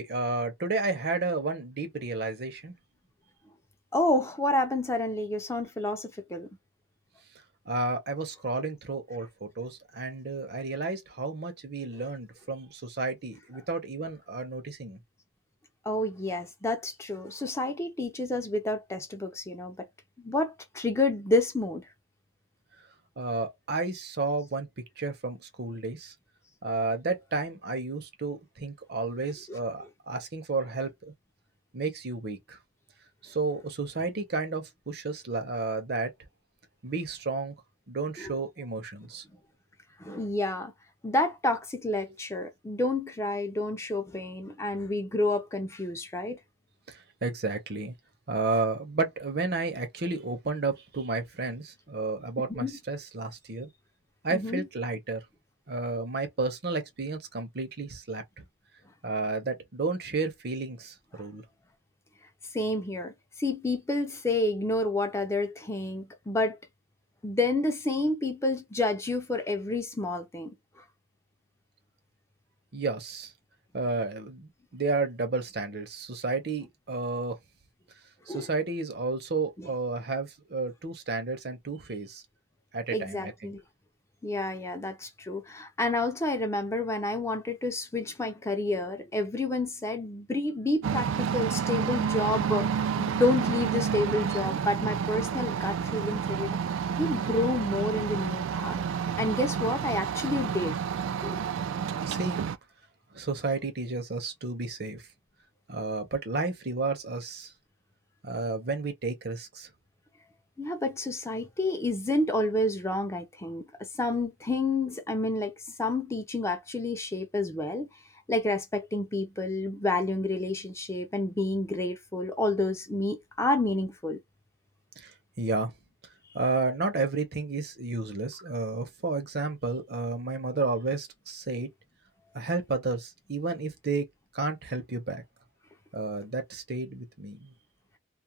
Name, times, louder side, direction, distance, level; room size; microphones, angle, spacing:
voice 1, 0.0-2.7 7.7-15.0 23.2-24.7 25.0-26.1 26.6-30.9 31.7-32.6 33.2-36.1 36.8-37.5 37.9-39.2 46.9-47.9 48.3-53.7 54.2-55.2 55.7-58.4 59.0-61.4 72.7-73.3 73.7-77.4 78.3-82.2 82.7-83.5 102.1-102.4 103.1-105.0 105.7-107.5 108.2-109.7 125.0-125.1 125.4-125.7 126.3-131.7 132.3-134.0 134.3-135.2 135.9-137.5, right 3 dB, 55° right, 0.7 m, -32 dB
voice 2, 3.9-6.5 15.9-19.9 20.2-21.8 29.5-29.6 38.2-38.3 40.0-40.7 41.0-46.4 52.5-52.7 54.3-54.7 62.5-66.6 67.2-70.5 78.3-78.5 79.6-79.7 82.9-83.6 84.2-98.8 99.2-100.8 101.2-101.5 110.6-113.6 114.0-117.9 118.3-124.2, left 2 dB, 15° left, 0.4 m, -29 dB
sound 1, 90.8-102.6, right 7 dB, 85° right, 0.3 m, -30 dB
2.3 x 2.1 x 2.8 m
head